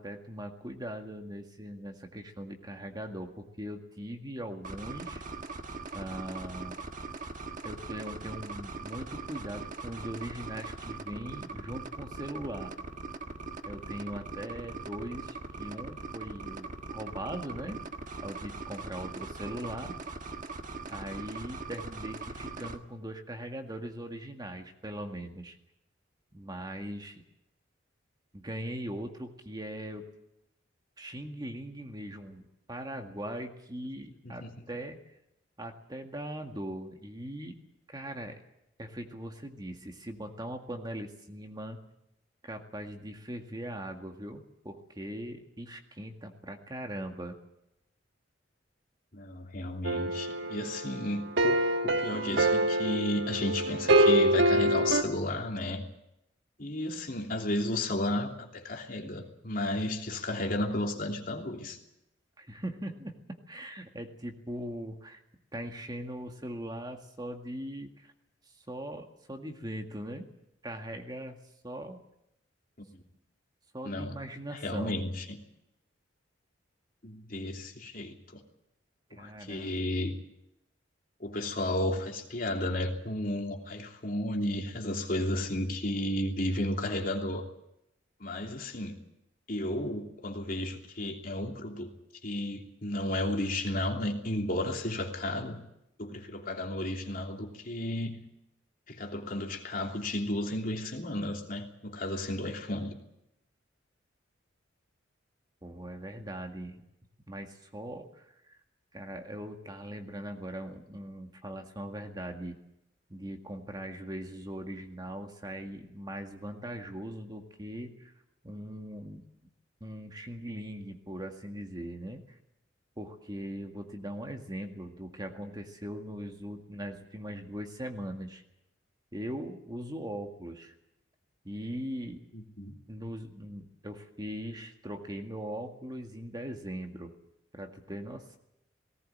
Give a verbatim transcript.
até tomar cuidado nesse, nessa questão de carregador, porque eu tive alguns. ah, eu tenho, eu tenho muito cuidado com os originais que vêm junto com o celular. Eu tenho até dois, que um foi roubado, né? Eu tive que comprar outro celular. Aí terminei que ficando com dois carregadores originais, pelo menos. Mas ganhei outro que é Xing Ling mesmo, Paraguai, que até, até dá uma dor. E, cara, é feito você disse, se botar uma panela em cima, capaz de ferver a água, viu? Porque esquenta pra caramba. Não, realmente. E assim, o, o pior disso é que a gente pensa que vai carregar o celular, né? E assim, às vezes o celular até carrega, mas descarrega na velocidade da luz. É tipo, tá enchendo o celular só de só só de vento, né? Carrega só só de Não, imaginação. realmente, desse jeito. Caramba. Porque o pessoal faz piada, né, com iPhone, essas coisas assim que vivem no carregador. Mas assim, eu quando vejo que é um produto que não é original, né, embora seja caro, eu prefiro pagar no original do que ficar trocando de cabo de duas em duas semanas, né? No caso assim do iPhone. Pô, é verdade. Mas só, cara, eu tava lembrando agora um, um falasse uma verdade de comprar às vezes o original sai mais vantajoso do que um um Xing Ling, por assim dizer, né? Porque eu vou te dar um exemplo do que aconteceu nos, ú- nas últimas duas semanas. Eu uso óculos e nos, eu fiz, troquei meu óculos em dezembro, para tu ter noção.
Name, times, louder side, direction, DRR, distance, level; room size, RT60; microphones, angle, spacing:
voice 1, 0.0-5.2 5.9-6.8 7.6-12.7 13.7-17.8 18.2-20.0 20.9-25.6 26.3-27.2 28.3-30.1 31.0-35.0 35.6-37.6 37.9-38.4 38.8-41.8 42.4-47.4 62.4-63.1 63.5-65.2 65.5-68.1 68.7-70.3 70.6-71.4 71.6-72.0 73.7-75.0 79.2-79.7 105.6-106.8 107.3-108.5 108.9-112.6 113.1-118.1 118.4-119.2 119.8-122.4 123.0-128.4 129.1-130.7 131.4-132.2 132.9-137.1 137.5-138.4, right 1 dB, 20° right, 4 dB, 1.9 m, -40 dB
sound 1, 4.6-22.8, right 3 dB, 45° right, 1.5 m, -41 dB
voice 2, 49.1-55.8 56.6-61.8 72.9-73.0 73.8-74.2 74.5-75.4 77.0-78.4 79.1-80.2 81.2-87.4 88.2-89.0 89.5-91.9 92.2-95.6 96.0-98.2 98.9-103.0 132.3-132.7, left 1 dB, 50° left, 2 dB, 3.1 m, -33 dB
sound 2, 49.8-55.0, right 1 dB, 60° right, 1.6 m, -25 dB
18.5 x 18.5 x 8.8 m, 0.82 s
head